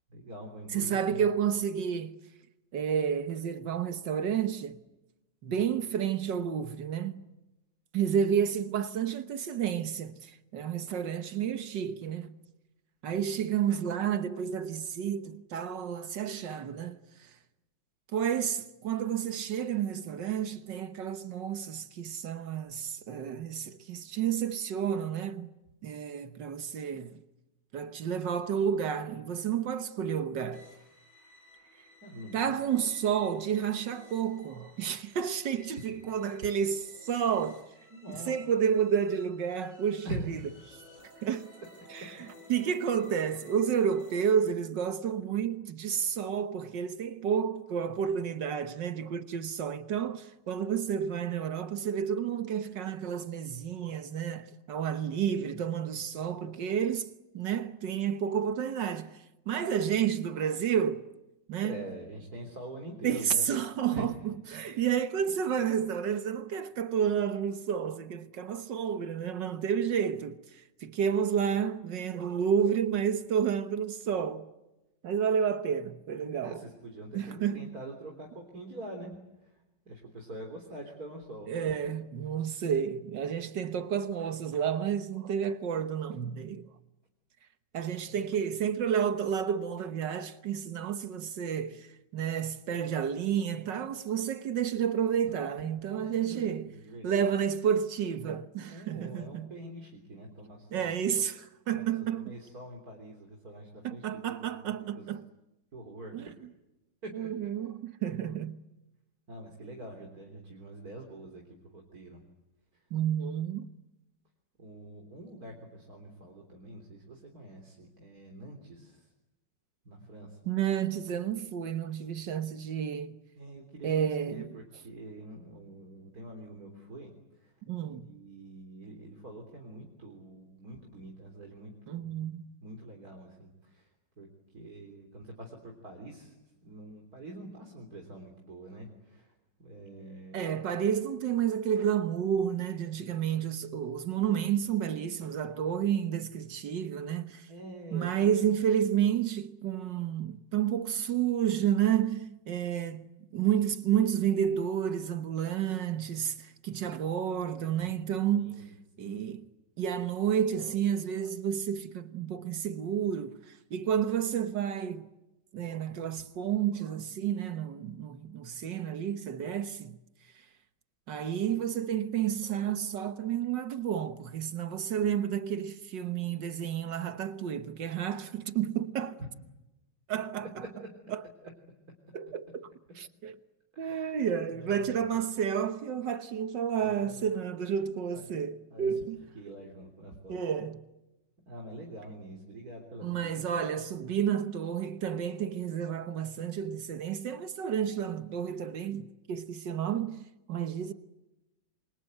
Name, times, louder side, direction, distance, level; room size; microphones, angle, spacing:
voice 1, 0.1-1.3 32.0-32.6 37.9-38.3 40.0-40.3 61.6-63.5 63.9-64.1 76.2-81.8 88.1-88.2 88.6-88.8 95.2-95.3 96.0-97.3 98.7-100.9 101.7-105.1 105.7-106.1 107.0-107.3 109.3-112.2 112.7-112.9 114.6-119.1 119.9-120.5 123.3-127.6 128.0-132.2 132.6-133.9 134.2-134.3 134.5-136.3 136.6-139.3 139.6-140.5 147.5-148.4 157.8-157.9 158.4-159.2 179.2-179.3 180.8-180.9 181.4-181.5 183.7-184.2 184.5-185.2 186.8-187.3 188.1-188.3 188.7-190.4 191.5-193.7, right 1 dB, 55° right, 4.1 m, -45 dB
voice 2, 0.7-2.2 2.7-4.8 5.4-7.2 7.9-12.3 13.0-17.4 18.1-25.5 25.8-27.2 27.7-30.6 32.3-37.6 38.3-40.4 40.7-40.8 41.2-41.5 41.9-42.1 42.5-57.1 57.3-61.0 61.5-61.8 63.0-74.4 75.0-76.6 77.1-77.8 81.5-86.7 87.7-96.7 97.0-99.5 100.7-102.4 103.8-105.3 106.1-106.3 107.1-108.6 112.9-113.7 120.5-123.2 123.8-124.5 127.7-128.1 131.9-132.5 140.3-147.5 147.9-153.1 153.3-159.5 159.8-165.1 165.5-170.0 171.1-179.2 180.1-180.6 181.1-181.2 182.1-182.7 183.0-183.4 183.8-189.2 190.3-190.8 193.0-200.9, right 8 dB, 80° right, 1.8 m, -30 dB
sound 1, 30.5-44.3, left 1 dB, 40° left, 7.4 m, -56 dB
28.5 x 24.5 x 7.9 m
omnidirectional pair, 1.9 m